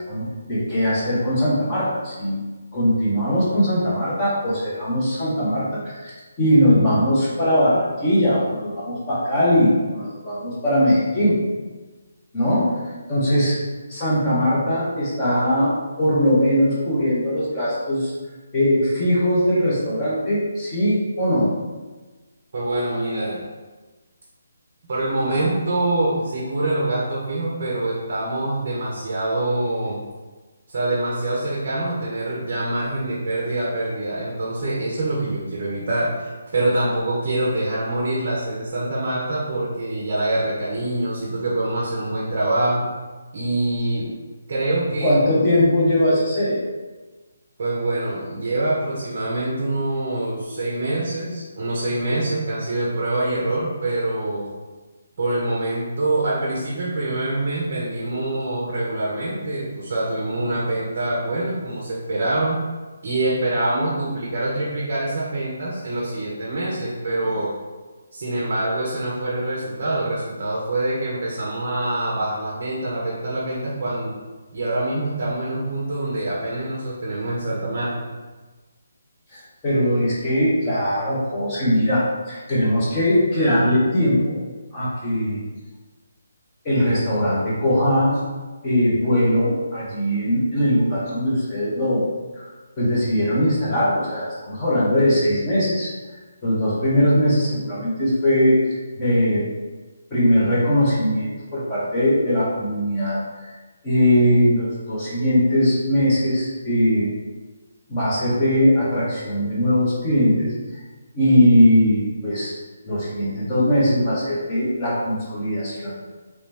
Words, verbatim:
¿De qué hacer con Santa Marta? Si continuamos con Santa Marta o cerramos Santa Marta y nos vamos para Barranquilla, o nos vamos para Cali, o nos vamos para Medellín, ¿no? Entonces, Santa Marta está por lo menos cubriendo los gastos eh, fijos del restaurante, ¿sí o no? Pues bueno, mira, por el momento sí cubre los gastos fijos, pero estamos demasiado, o sea, demasiado cercanos a tener ya margen de pérdida a pérdida. Entonces, eso es lo que yo quiero evitar. Pero tampoco quiero dejar morir la sede de Santa Marta porque ya la agarré cariño, siento que podemos hacer un buen trabajo. Y creo que, ¿Cuánto tiempo lleva esa serie? pues bueno, lleva aproximadamente unos seis meses, unos seis meses que han sido de prueba y error, pero por el momento, al principio, el primer mes vendimos regularmente, o sea, tuvimos una venta buena, como se esperaba, y esperábamos duplicar o triplicar esas ventas en los siguientes meses, pero sin embargo, ese no fue el resultado. El resultado fue de que empezamos a bajar las ventas, las ventas, las ventas, cuando, y ahora mismo estamos en un punto donde apenas nos sostenemos en Santa Marta. Pero es que, claro, José, mira, tenemos que, que darle tiempo a que el restaurante coja eh, vuelo allí en, en el lugar donde ustedes lo pues, decidieron instalar. O sea, estamos hablando de seis meses. Los dos primeros meses seguramente fue eh, primer reconocimiento por parte de, de la comunidad. Eh, los dos siguientes meses eh, va a ser de atracción de nuevos clientes y pues los siguientes dos meses va a ser de la consolidación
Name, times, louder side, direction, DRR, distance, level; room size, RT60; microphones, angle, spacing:
voice 1, 0.0-2.4 2.7-11.4 12.3-12.8 13.1-13.6 13.9-18.1 18.5-21.5 45.0-46.6 79.3-84.4 84.7-85.4 86.6-88.2 88.6-92.1 92.4-92.5 92.8-95.9 96.4-98.6 99.0-99.5 100.1-103.2 103.8-107.1 107.9-110.5 111.1-112.6 112.8-115.9, equal, 15° left, -9 dB, 0.8 m, -20 dB
voice 2, 22.5-23.4 24.9-30.0 30.7-42.8 43.3-44.1 44.5-45.1 47.6-54.5 55.2-62.6 63.0-67.5 68.1-74.1 74.5-78.1, right 2 dB, 35° right, -5 dB, 0.7 m, -25 dB
3.1 x 2.8 x 3.3 m, 1.3 s
hypercardioid pair, 180°, 0 cm